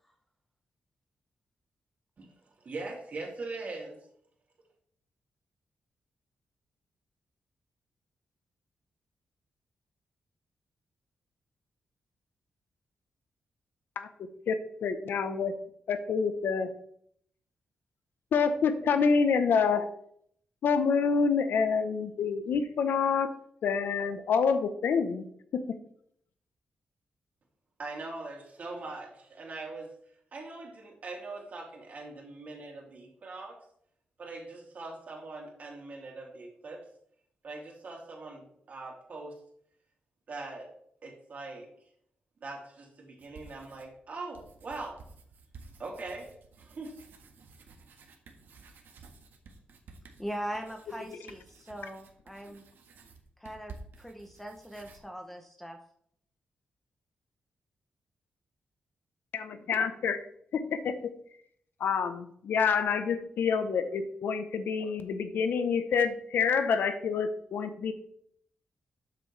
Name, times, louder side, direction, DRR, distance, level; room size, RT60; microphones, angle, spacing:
voice 1, 2.6-4.0 27.8-29.9 30.3-33.6 34.2-36.8 37.4-39.4 40.3-40.7 41.0-41.7 42.4-45.0 45.8-46.9, right 3 dB, 45° right, -1 dB, 2.9 m, -41 dB
voice 2, 14.5-15.5 15.9-16.7 18.3-19.9 20.6-23.3 23.6-25.2 25.5-25.6 51.1-51.2 59.3-60.3 60.5-61.1 61.8-67.9, left 6 dB, 75° left, 9 dB, 1.0 m, -27 dB
sound 1, 43.2-44.0 44.3-55.0, right 4 dB, 75° right, 1.6 m, -53 dB
voice 3, 50.2-52.6 53.4-55.8, equal, 5° left, 4 dB, 0.9 m, -40 dB
12.5 x 6.9 x 3.3 m, 0.67 s
wide cardioid pair, 130°, 3 cm